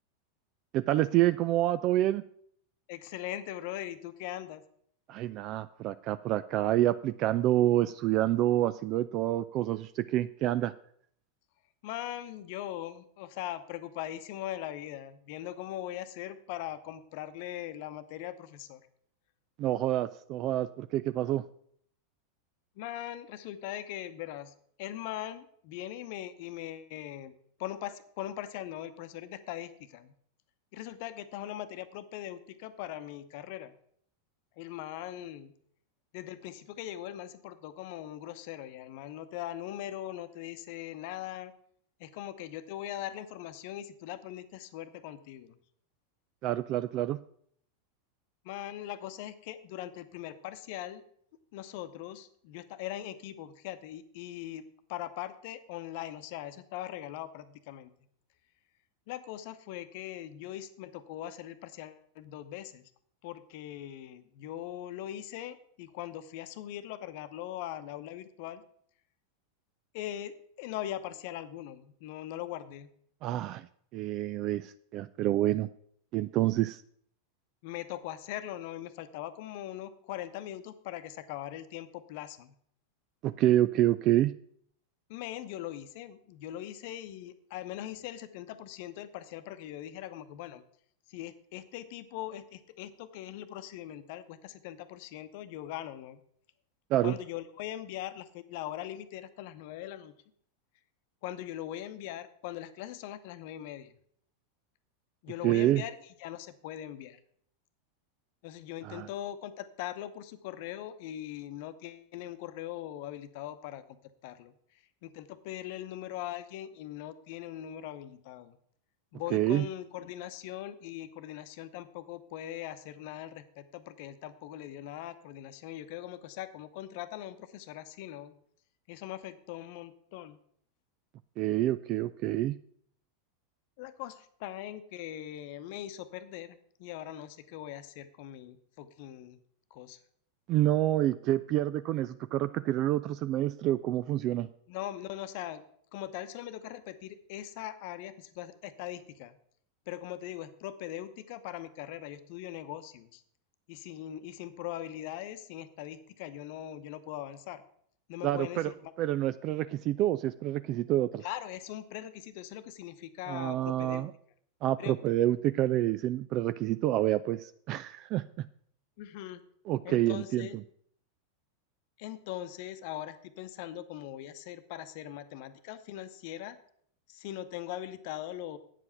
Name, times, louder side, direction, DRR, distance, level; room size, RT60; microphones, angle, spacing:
voice 1, 0.7-2.2 5.1-10.7 19.6-21.4 46.4-47.2 73.2-73.7 73.9-75.7 76.1-76.8 83.2-84.3 96.9-97.2 105.4-105.8 108.8-109.1 119.3-119.7 131.4-132.6 140.5-144.5 158.2-158.7 159.0-161.2 163.3-164.1 164.6-168.5 169.7-170.5, right 14 dB, 40° right, 14 dB, 0.3 m, -28 dB
voice 2, 2.9-4.6 11.8-18.8 22.8-27.3 27.6-30.1 30.7-33.7 34.6-35.5 36.1-41.5 42.0-45.6 48.4-51.0 51.5-54.6 54.9-57.9 59.1-62.8 63.2-68.6 69.9-72.9 77.6-82.5 85.1-90.6 91.1-96.2 97.0-100.1 101.2-103.9 105.2-106.0 106.2-107.2 108.4-113.8 114.2-114.5 115.0-118.6 119.1-128.3 128.9-130.4 133.8-139.4 139.7-140.0 144.7-145.6 145.9-149.4 149.9-153.2 153.7-157.6 158.1-158.9 161.2-164.0 164.8-164.9 169.0-169.4 169.8-170.6 172.0-176.6 177.1-178.6, left 12 dB, 55° left, 12 dB, 0.8 m, -41 dB
9.0 x 7.6 x 5.8 m, 0.64 s
figure-of-eight pair, 90°, 0 cm